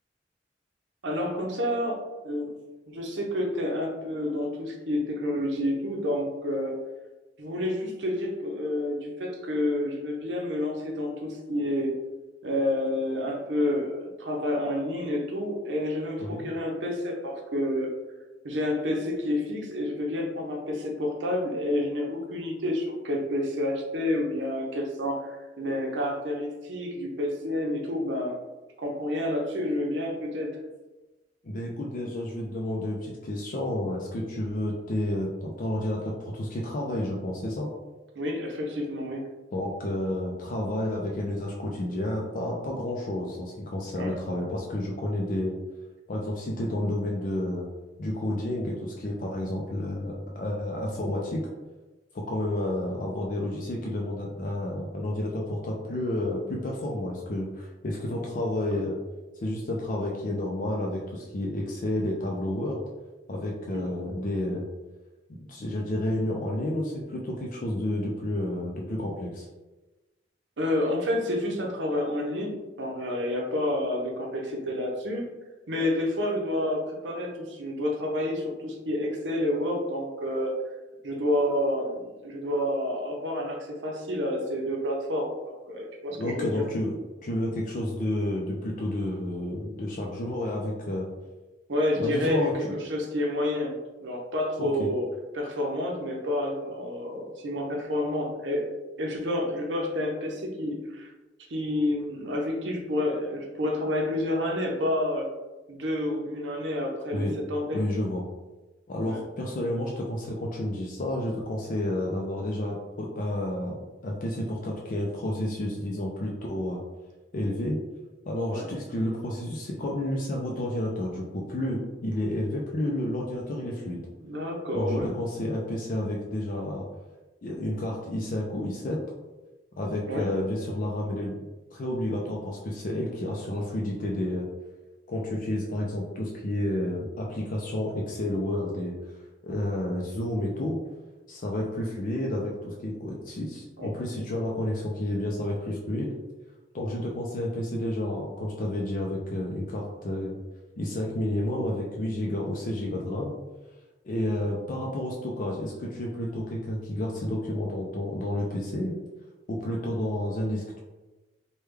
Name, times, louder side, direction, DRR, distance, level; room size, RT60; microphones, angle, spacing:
voice 1, 1.0-2.5 2.9-6.7 7.4-11.9 12.4-17.9 18.4-28.4 28.8-30.6 38.1-39.2 43.9-44.1 63.7-63.9 70.6-75.2 75.7-80.5 81.0-86.6 91.7-92.5 92.9-93.7 94.0-95.1 95.3-98.7 99.0-101.1 101.5-105.3 105.7-107.8 109.0-109.2 118.5-118.7 124.2-125.1 130.1-130.3 143.8-143.9, left 1 dB, 85° right, 0 dB, 0.7 m, -29 dB
voice 2, 31.4-37.7 39.5-45.6 46.1-47.7 48.0-51.5 52.1-59.0 59.4-62.8 63.3-64.7 65.3-69.5 86.2-86.9 87.2-91.1 92.0-92.8 94.6-94.9 107.1-107.4 107.7-108.2 108.9-116.8 117.3-117.8 118.3-124.0 124.7-126.8 127.4-129.0 129.8-131.4 131.7-134.5 135.1-138.9 139.4-140.8 141.3-146.1 146.7-150.3 150.8-153.3 154.1-159.0 159.5-160.8, left 1 dB, 45° left, -2 dB, 0.4 m, -30 dB
3.3 x 2.2 x 3.3 m, 1.1 s
head